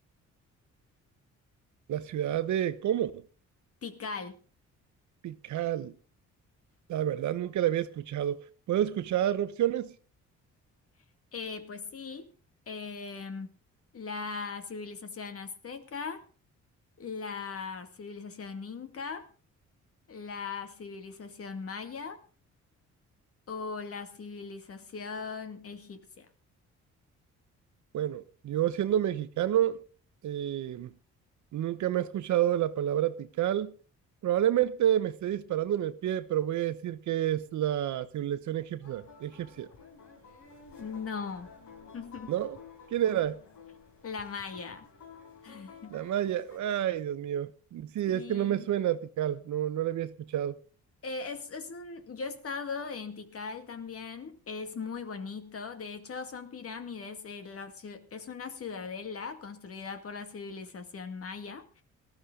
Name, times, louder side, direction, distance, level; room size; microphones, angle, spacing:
voice 1, 1.9-3.2 5.2-5.9 6.9-9.9 27.9-29.8 30.2-30.9 31.5-33.7 34.2-39.7 42.3-42.6 42.9-43.4 45.9-50.6, right 11 dB, 70° right, 1.1 m, -29 dB
voice 2, 3.8-4.4 11.3-12.3 12.7-13.5 13.9-16.2 17.0-19.3 20.1-22.2 23.5-26.3 40.8-41.5 41.9-42.3 44.0-44.9 45.4-46.0 48.1-48.7 51.0-61.8, left 5 dB, 50° left, 2.2 m, -39 dB
sound 1, 38.8-46.6, left 5 dB, 70° left, 5.7 m, -52 dB
18.5 x 13.0 x 3.9 m
cardioid pair, 90°, 30 cm